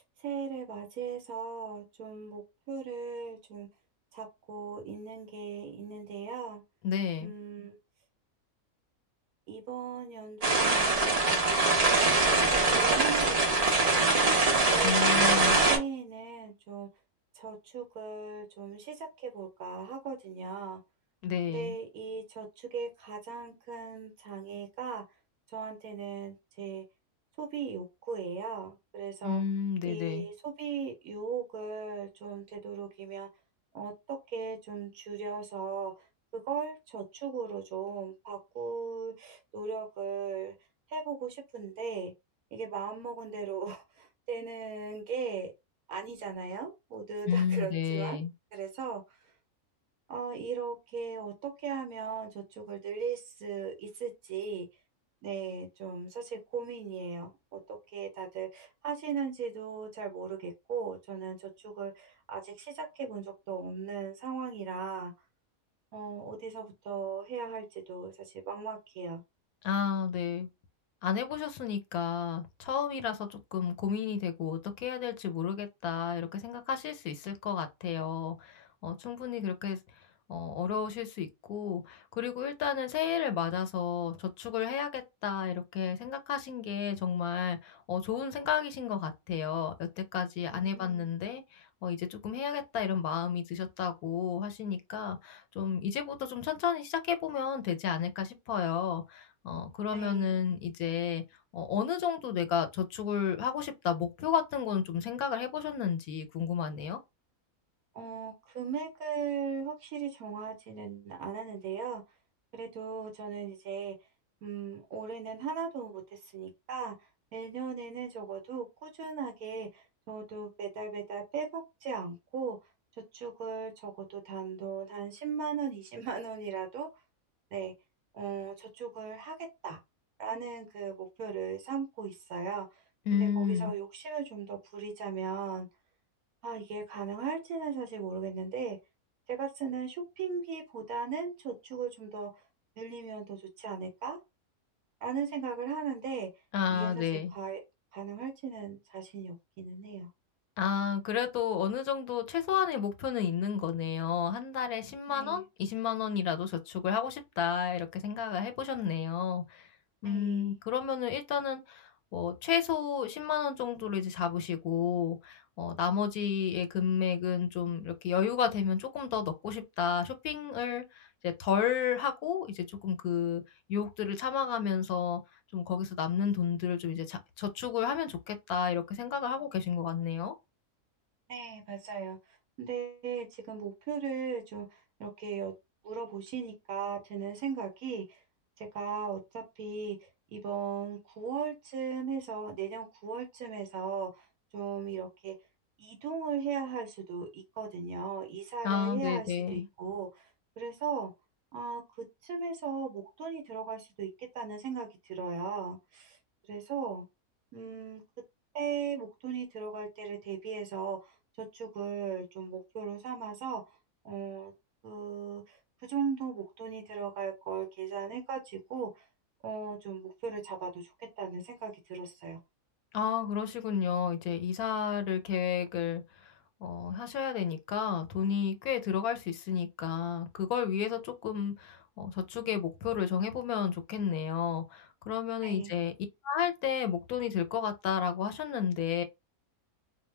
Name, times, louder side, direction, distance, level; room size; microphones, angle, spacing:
voice 1, 0.0-3.7 4.1-6.6 7.2-7.8 9.5-11.7 12.3-15.0 15.7-16.9 17.3-20.8 21.5-25.0 25.5-26.8 27.4-29.4 29.8-33.3 33.7-36.0 36.4-40.5 40.9-42.1 42.5-45.5 45.9-48.2 48.5-49.0 50.1-54.7 55.2-65.1 65.9-69.2 90.5-91.1 99.9-100.4 107.9-112.0 112.5-114.0 114.4-116.9 117.3-122.6 123.1-126.9 127.5-127.7 128.1-129.3 129.6-129.8 130.2-132.7 133.1-135.7 136.4-138.8 139.3-142.3 142.8-144.2 145.0-146.3 146.7-147.0 147.3-147.6 147.9-150.1 155.1-155.4 160.0-160.6 181.3-182.2 182.6-185.5 185.8-188.2 188.6-194.2 194.5-195.3 195.8-200.2 200.6-201.1 201.5-206.2 206.5-207.1 207.5-208.0 208.5-213.6 214.0-214.5 214.8-218.9 219.4-222.4 235.4-235.7, right 6 dB, 85° right, 1.1 m, -38 dB
voice 2, 6.8-7.3 14.8-15.6 21.2-21.8 29.2-30.3 47.3-48.3 69.6-70.5 71.0-79.8 80.3-101.2 101.5-107.0 133.1-133.7 146.5-147.3 150.6-159.7 160.0-173.4 173.7-175.2 175.5-180.3 198.6-199.7 222.9-226.0 226.6-235.9 236.2-239.0, left 8 dB, 85° left, 1.1 m, -32 dB
sound 1, 10.4-15.8, right 3 dB, 55° right, 0.4 m, -23 dB
2.5 x 2.1 x 3.1 m
omnidirectional pair, 1.5 m